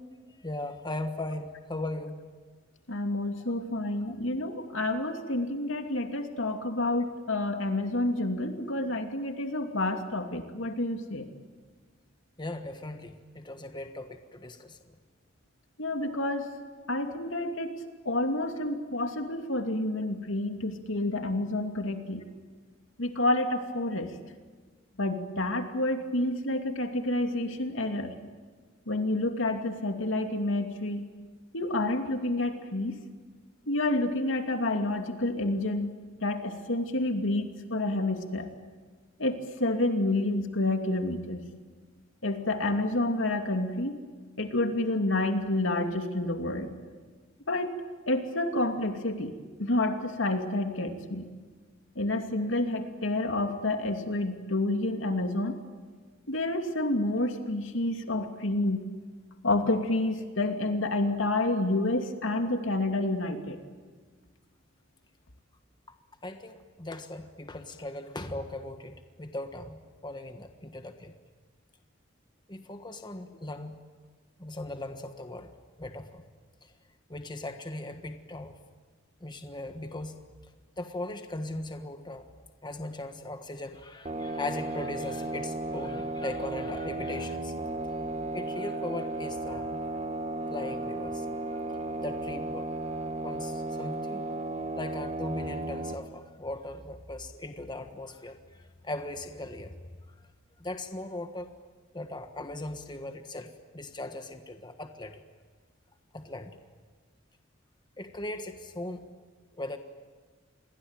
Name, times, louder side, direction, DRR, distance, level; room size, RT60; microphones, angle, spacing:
voice 1, 0.3-2.2 12.4-14.9 65.9-66.0 66.2-71.1 72.5-73.8 74.4-76.2 76.6-76.7 77.1-78.6 79.2-80.2 80.8-82.3 82.6-87.5 88.3-89.8 90.5-91.2 91.5-91.6 92.0-92.7 93.2-94.2 94.7-99.7 100.6-101.5 101.9-105.2 106.1-106.6 108.0-109.0 109.5-109.8, left 1 dB, 25° left, 7 dB, 1.4 m, -38 dB
voice 2, 2.9-11.3 15.8-16.5 16.9-17.7 18.0-22.2 23.0-24.1 25.0-28.1 28.9-31.0 31.5-33.0 33.7-35.9 36.2-38.5 39.2-41.4 42.2-43.9 44.4-46.7 47.5-47.8 48.1-49.3 49.6-51.3 52.0-55.6 56.3-58.8 59.4-63.6, left 2 dB, 75° left, 5 dB, 2.7 m, -29 dB
sound 1, 84.1-95.9, right 2 dB, 35° right, 2.0 m, -34 dB
28.5 x 22.0 x 9.1 m, 1.4 s
head